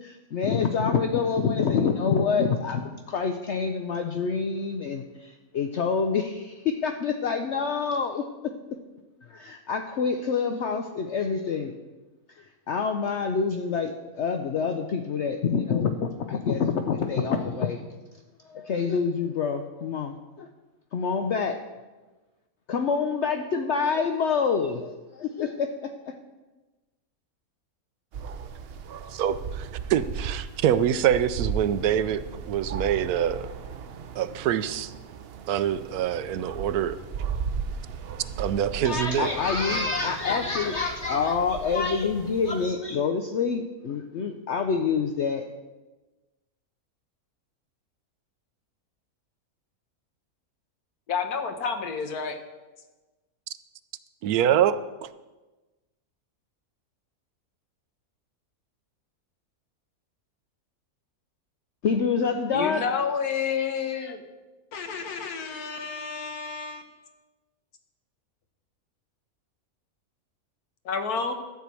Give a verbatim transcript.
Man, so I wake up one morning and say, you know what? I, Christ came in my dream and he told me. I'm just like, no. I quit Clubhouse and everything. I don't mind losing like other the other people that, you know, I guess went their own way. I can't lose you, bro. Come on. Come on back. Come on back to Bible. So can we say this is when David was made a a priest under uh, in the order of Melchizedek? I, I actually, oh, ever you getting it, go to sleep. Mm-mm, I would use that. Y'all know what time it is, right? Yep. Hebrews after dark. You know it. Tyrone?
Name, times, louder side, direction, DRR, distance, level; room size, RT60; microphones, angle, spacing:
voice 1, 0.0-8.5 9.3-11.7 12.3-17.8 18.4-20.5 20.9-21.6 22.7-26.1 38.8-45.5 61.8-62.8, left 5 dB, 60° left, 6 dB, 0.8 m, -27 dB
sound 1, 28.1-42.7, right 6 dB, 60° right, 0.7 m, -36 dB
voice 2, 29.1-33.5 34.2-34.9 35.5-37.0 38.4-39.3 54.2-55.1, right 10 dB, 80° right, 13 dB, 1.1 m, -25 dB
voice 3, 51.1-52.4 62.5-64.2 64.7-67.0 70.8-71.3, left 6 dB, 85° left, 6 dB, 1.6 m, -30 dB
13.0 x 4.6 x 8.3 m, 1.2 s
omnidirectional pair, 1.6 m